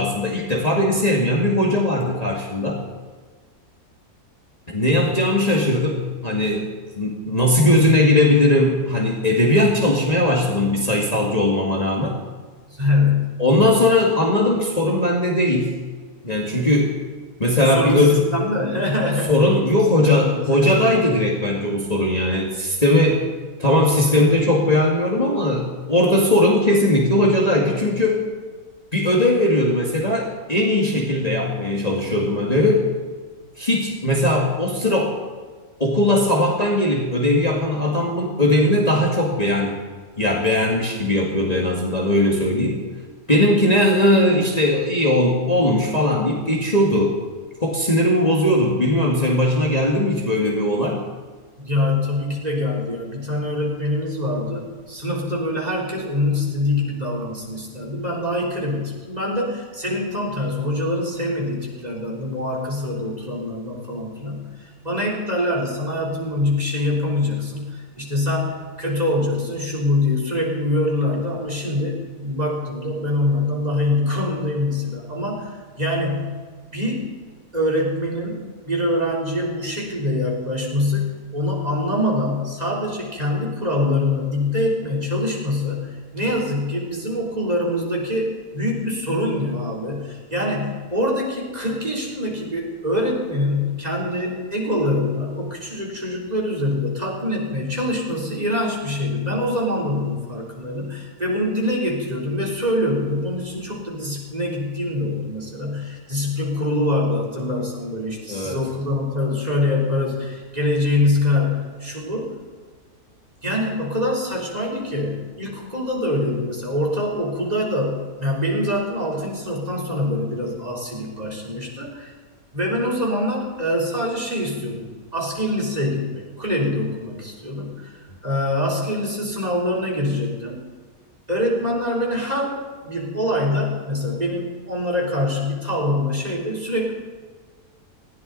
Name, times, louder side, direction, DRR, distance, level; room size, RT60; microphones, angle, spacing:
voice 1, 0.0-2.8 4.7-6.6 6.9-12.1 13.4-15.7 16.2-16.9 17.4-18.2 19.3-23.2 23.6-28.2 28.9-32.8 33.6-35.1 35.8-39.8 40.2-42.8 43.3-47.1 47.6-51.0 108.3-108.6, left 1 dB, 25° left, -2 dB, 2.2 m, -19 dB
voice 2, 12.7-13.3 17.7-20.7 24.1-24.2 51.6-76.3 76.7-77.2 77.5-78.4 78.7-112.4 113.4-122.1 122.5-127.9 128.2-130.6 131.3-132.6 132.8-136.9, left 1 dB, 25° right, -2 dB, 3.8 m, -24 dB
20.5 x 15.5 x 4.1 m, 1.5 s
omnidirectional pair, 1.6 m